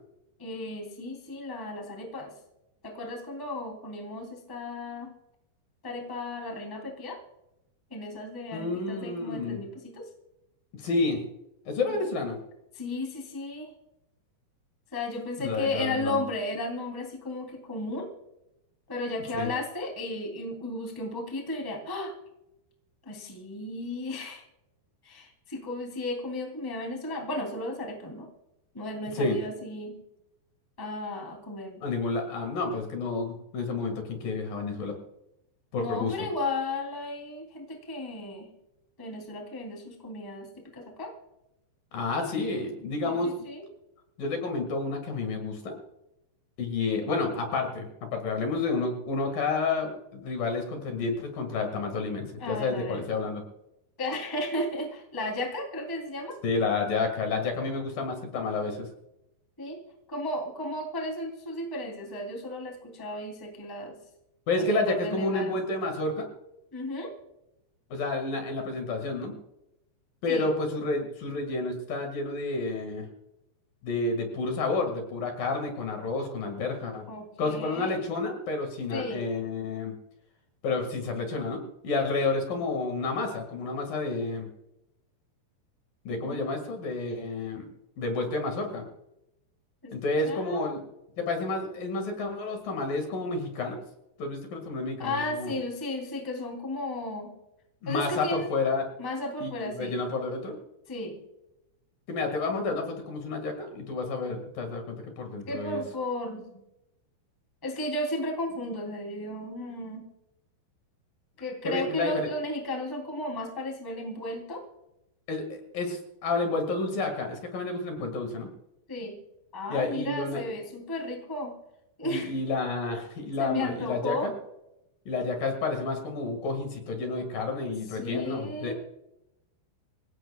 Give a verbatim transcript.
Eh, sí, sí, la- las arepas. ¿Te acuerdas cuando comemos esta, esta arepa la reina pepía? En esas de arepitas de como de tres mil Mm, pesitos. sí, eso era venezolano. Sí, sí, sí. O sea, yo pensé La- que era el la- nombre, era el nombre así como que común, pero ya que sí. hablaste y, y busqué un poquito y diré, ¡ah! Pues sí, sí, co- sí he comido comida venezolana. Bueno, solo las arepas, ¿no? No, he- no he salido Sí, así a, a comer. a ningún lado. No, pues que no, en ese momento, ¿quién quiere viajar a Venezuela? Por, por No, pero gusto. igual hay gente que de Venezuela que vende sus comidas típicas acá. Ah, sí, Sí, sí, digamos, sí. yo te comento una que a mí me gusta. Y eh, bueno, aparte, aparte, hablemos de uno, uno acá, rivales contendientes contra el tamal tolimense. Ya A ver, sabes a de cuál estoy ver. hablando. La hallaca, creo que se llama. Sí, la yaca. La yaca a mí me gusta más que el tamal a veces. Sí. ¿Cómo, cómo, cuáles son sus diferencias? O sea, yo solo la he escuchado y sé que las, Pues es que eh, la las yaca es como venden un mal. envuelto de mazorca, Ujú. o sea, en la, en la presentación, ¿no? Pero Sí. pues su, re- su relleno está lleno de, de, de puro sabor, de pura carne, con arroz, con alberja. Ok. Como si fuera una lechona, pero sin, a- Sí. eh, pero sin ser lechona, ¿no? Y alrededor es como una masa, como una masa de, de ¿cómo se llama esto? De, de envuelto de mazorca. Se Entonces, escucha. como, te parece más, es más cercano a los tamales como mexicanos. ¿Tú has visto que los tamales mexicanos son Ah, sí, como sí, sí, que son como. Pues es que masa por tienen fuera masa por fuera, y rellena sí. por dentro? Sí. Que mira, te voy a mandar una foto de cómo es una yaca y tú vas a ver, te vas a dar cuenta que por Es que dentro por, es. por. Es que yo siempre confundo, o sea, yo digo, mm, que Que creo me- que la los, los diferencia mexicanos son como más parecidos al envuelto. es, es ah, el envuelto dulce acá. Es que acá me gusta el envuelto dulce, ¿no? Sí. Y, Ay, ahí- y, mira, lo se ve na- súper rico. y, y la, y Se me la, y la yaca, antojó. y la yaca parece más como un cojincito lleno de carne y relleno. Sí. De,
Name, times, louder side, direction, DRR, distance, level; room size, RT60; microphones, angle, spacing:
voice 1, 0.4-2.3 2.8-5.1 5.8-7.2 7.9-10.1 11.9-12.0 12.7-13.7 14.9-18.1 18.9-22.1 23.0-24.5 25.0-28.3 28.7-29.9 30.8-31.8 35.8-38.5 39.0-41.1 43.0-43.6 52.4-53.0 54.0-56.4 59.6-59.8 60.1-64.0 64.6-65.6 66.7-67.1 70.3-70.5 77.1-78.0 78.9-79.3 86.2-86.4 89.8-89.9 90.3-90.8 95.0-97.3 97.9-98.5 99.0-100.0 100.9-101.2 105.5-106.5 107.6-110.1 111.4-114.6 118.9-119.2 119.5-121.5 122.0-122.3 123.4-124.4 128.0-128.8, left 1 dB, 5° left, 1 dB, 1.8 m, -34 dB
voice 2, 8.5-9.6 10.7-11.2 11.7-12.4 15.4-16.2 19.4-19.5 29.2-29.4 31.8-35.0 35.7-36.1 41.9-43.3 44.2-45.8 46.6-53.4 56.4-58.9 64.5-66.3 67.9-69.3 70.2-73.0 73.8-77.1 77.4-80.0 80.6-84.5 86.0-87.7 88.0-88.8 89.9-90.8 91.2-93.8 94.2-95.6 97.8-98.9 99.4-100.6 102.1-105.8 111.6-112.3 115.3-118.5 119.7-120.4 122.0-124.3 125.1-128.8, left 3 dB, 60° left, 4 dB, 3.2 m, -30 dB
25.5 x 17.0 x 2.3 m, 0.89 s
omnidirectional pair, 5.1 m